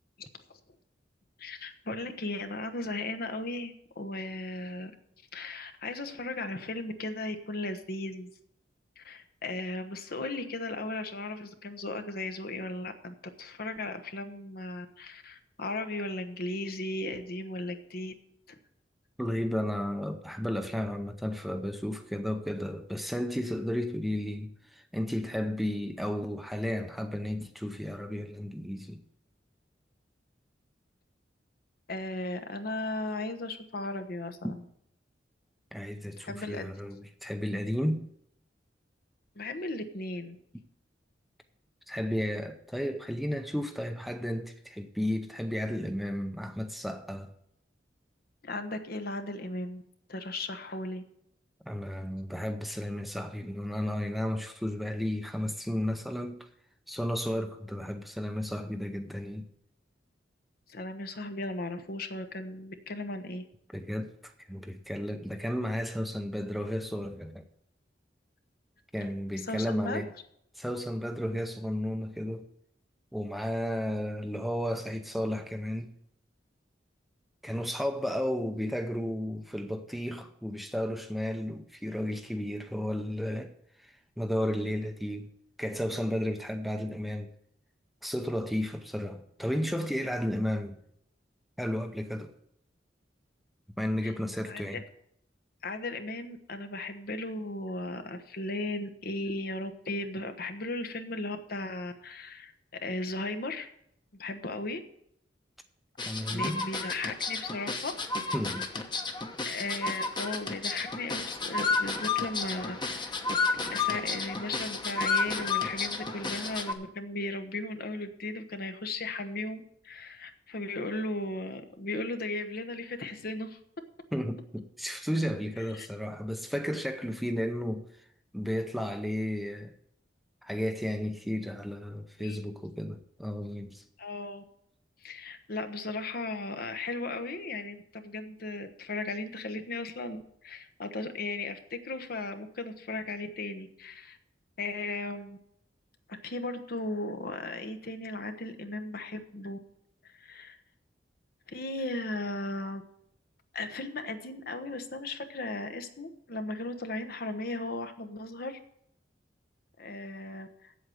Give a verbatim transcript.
بقول لك ايه، انا قاعده زهقانه قوي وعايزه اتفرج على فيلم كده يكون لذيذ. آه بس قول لي كده الاول عشان اعرف اذا كان ذوقك زي ذوقي ولا لا. انت بتتفرج على افلام آه، عربي ولا انجليزي، قديم ولا جديد؟ طيب أنا بحب الأفلام عامة فبشوف كده وكده، بس أنتي تقدري تقولي لي أنتي بتحبي أو حاليا حابة إن أنتي تشوفي عربي ولا إنجليزي؟ آه انا عايزه اشوف عربي مثلا. عايزة بحب تشوفي القديم، عربي، بتحبي القديم؟ بحب الاتنين. بتحبي طيب خلينا نشوف. طيب حد أنتي بتحبيه؟ بتحبي عادل إمام، أحمد السقا؟ عندك ايه لعادل امام ترشحهولي؟ أنا بحب سلام يا صاحبي من أنا أي نعم مشفتوش بقالي خمس سنين مثلا، بس وأنا صغير كنت بحب سلام يا صاحبي ده جدا يعني. سلام يا صاحبي، انا معرفوش، هو كان بيتكلم عن ايه؟ بجد كان بيتكلم، ده كان معاه سوسن بدر وهي صغيرة، كان بيتكلم سوسن بدر. عليه. سوسن بدر وهي صغنونة كده، ومعاه اللي هو سعيد صالح كمان. كانوا صحاب بقى وبيتاجروا في البطيخ وبيشتغلوا شمال، وفي راجل كبير هو اللي مدار الليلة دي. كانت سوسن بدر بتحب عادل إمام. قصته لطيفة بصراحة. طب انت شفتي ايه لعادل إمام حلو قبل كده، مع ان جبنا سيرته يعني؟ عادل إمام أنا بحب له أفلام إيه يا ربي، ب- بحب له الفيلم اللي هو بتاع آه، زهايمر. بحبه قوي. تمام. بي- بيضحكني بصراحة. اه آه، بيضحكني قوي، بس- بالذات لما سا- يعني المشهد بتاع عياله والحاجات دي كلها، لما كان بيربيهم من أول وجديد وكان هيخش يحميهم، فبيقول له بيقول له ده جايب لنا ليه فتح سنه. شفتوش قبل كده بصراحة، بس فاكر شكله فيه لأنه بيطلع عليه حاجات يعني كتير على فيسبوك وكده، اه ميمز. اه لا بصراحة حلو قوي، يعني انت بجد اتفرج عليه، انت خليتني اصلا أطش... يعني افتكره، فممكن اتفرج عليه تاني. آم، في برضو آه، ايه تاني لعادل امام بحبه؟ في آه، فيلم قديم قوي بس انا مش فاكرة اسمه، لما كانوا طالعين حرامية هو واحمد مظهر. آه،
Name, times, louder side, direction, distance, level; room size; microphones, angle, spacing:
voice 1, 1.4-4.9 5.3-8.3 9.0-18.1 31.9-34.6 36.2-36.7 39.4-40.4 48.4-49.8 50.1-51.0 60.7-63.4 69.4-70.0 71.3-71.4 94.0-94.1 94.5-94.6 95.6-102.5 102.8-103.7 104.2-104.8 106.3-107.9 108.3-108.4 109.4-113.2 113.7-123.6 125.6-125.9 132.2-132.4 134.0-134.4 135.0-144.2 144.6-145.4 146.1-149.6 150.1-150.6 151.5-152.8 153.5-158.6 159.8-160.7, left 2 dB, 55° left, 1.1 m, -36 dB
voice 2, 19.2-29.0 34.4-34.6 35.7-38.1 41.9-47.3 51.6-56.5 56.9-59.5 63.7-67.4 68.9-70.1 70.6-72.5 73.1-75.9 77.4-83.5 83.8-85.3 85.6-87.3 88.0-90.7 91.6-92.3 93.8-94.8 106.0-106.7 108.3-108.7 124.1-127.9 128.3-129.7 130.4-133.8, equal, ahead, 0.6 m, -33 dB
sound 1, 106.0-116.7, left 4 dB, 25° left, 1.0 m, -32 dB
8.2 x 7.7 x 7.7 m
head